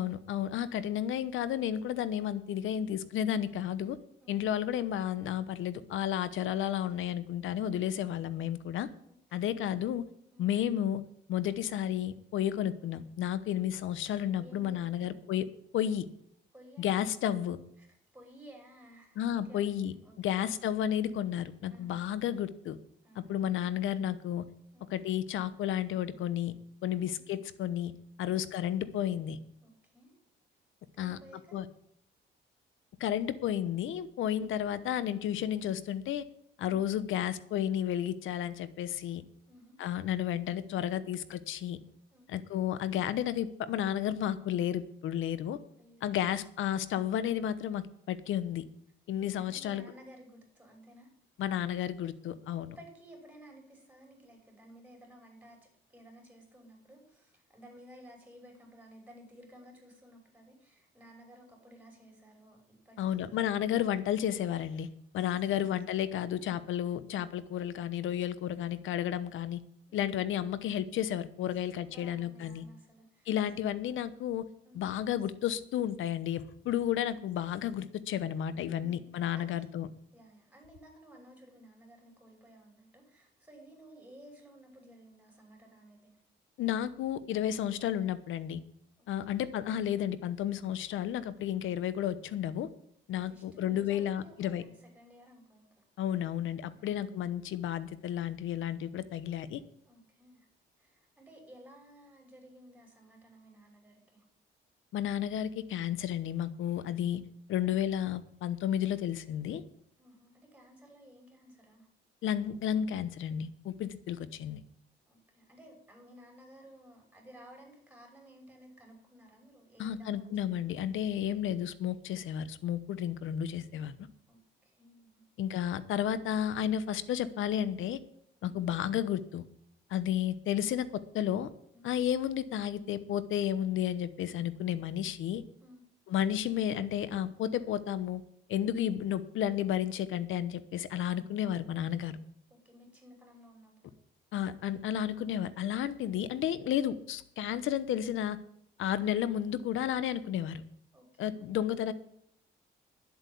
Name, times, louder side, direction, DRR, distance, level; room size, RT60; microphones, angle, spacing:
voice 1, 0.0-4.0 4.3-8.9 9.3-10.0 10.4-11.0 11.3-15.5 15.7-16.1 16.8-17.6 19.2-22.8 23.1-24.4 24.9-26.5 26.8-27.9 28.2-29.4 31.0-31.2 31.5-31.7 33.0-36.2 36.6-39.2 39.8-41.8 42.3-45.6 46.0-48.6 49.1-49.8 51.4-52.8 63.0-64.9 65.1-69.6 69.9-72.6 73.3-74.4 74.7-79.9 86.6-88.6 89.1-92.7 93.1-94.6 96.0-99.6 104.9-107.2 107.5-109.6 112.2-114.6 119.8-123.9 125.4-128.0 128.4-129.4 129.9-131.5 131.8-135.4 136.1-138.2 138.5-142.2 144.3-148.4 148.8-150.6 151.2-151.9, left 10 dB, 80° left, 15 dB, 1.0 m, -32 dB
voice 2, 9.1-9.7 10.3-10.5 14.4-15.1 16.5-16.9 17.8-17.9 18.1-20.4 21.7-22.0 23.0-23.7 24.7-24.9 26.9-27.2 28.2-28.4 29.6-30.2 30.9-31.6 36.6-36.8 39.5-39.8 42.1-42.3 45.8-46.3 49.2-51.1 52.6-55.6 55.9-62.6 62.8-63.4 69.9-70.0 71.7-73.3 74.6-74.8 78.8-79.1 79.4-79.8 80.1-86.2 89.0-89.4 93.1-95.8 96.7-96.9 99.9-100.5 100.8-104.2 110.0-111.9 115.1-120.7 124.3-125.2 128.4-128.6 131.7-132.0 135.6-135.8 142.5-143.9 148.8-149.0 150.9-151.4, right 1 dB, 5° right, 2 dB, 6.0 m, -56 dB
10.5 x 8.2 x 8.3 m, 0.71 s
cardioid pair, 90°, 20 cm